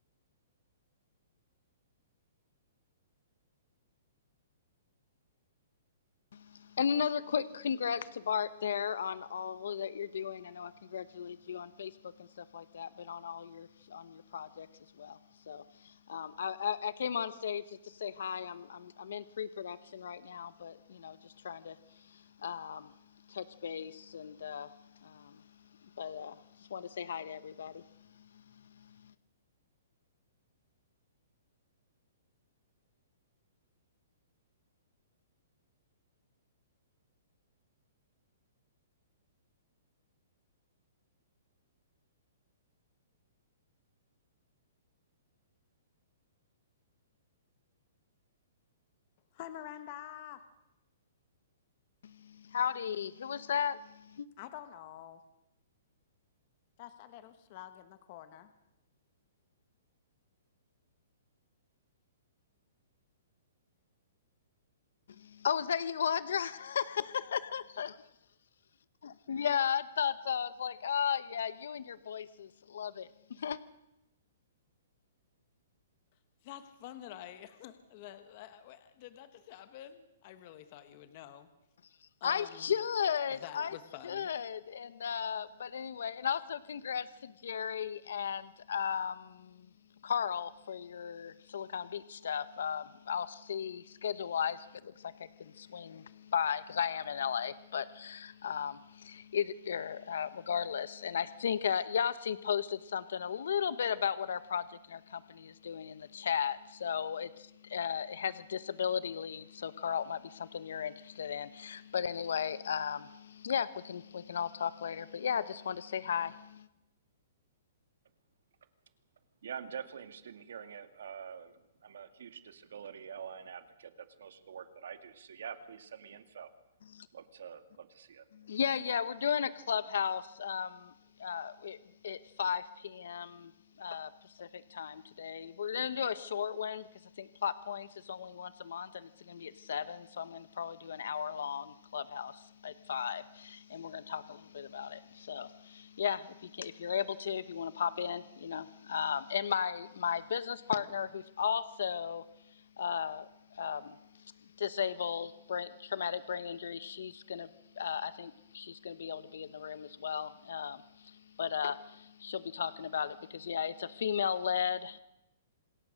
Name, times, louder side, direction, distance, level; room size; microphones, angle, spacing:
voice 1, 6.3-14.7 15.0-15.2 15.5-22.9 23.3-25.4 26.0-29.1 52.0-54.3 65.1-68.0 69.3-73.6 82.2-83.8 84.0-89.7 90.0-116.7 126.9-127.1 128.3-130.9 131.2-131.8 132.0-133.5 133.8-136.9 137.2-154.3 154.6-157.5 157.8-165.0, left 8 dB, 65° left, 0.9 m, -35 dB
voice 2, 49.3-50.4 54.4-55.2 56.8-58.5 76.4-81.5 82.2-82.7 83.4-84.4, left 12 dB, 30° left, 1.1 m, -48 dB
voice 3, 119.4-126.5 127.1-128.2, right 7 dB, 65° right, 2.2 m, -46 dB
27.0 x 21.0 x 6.4 m
hypercardioid pair, 175°, 0 cm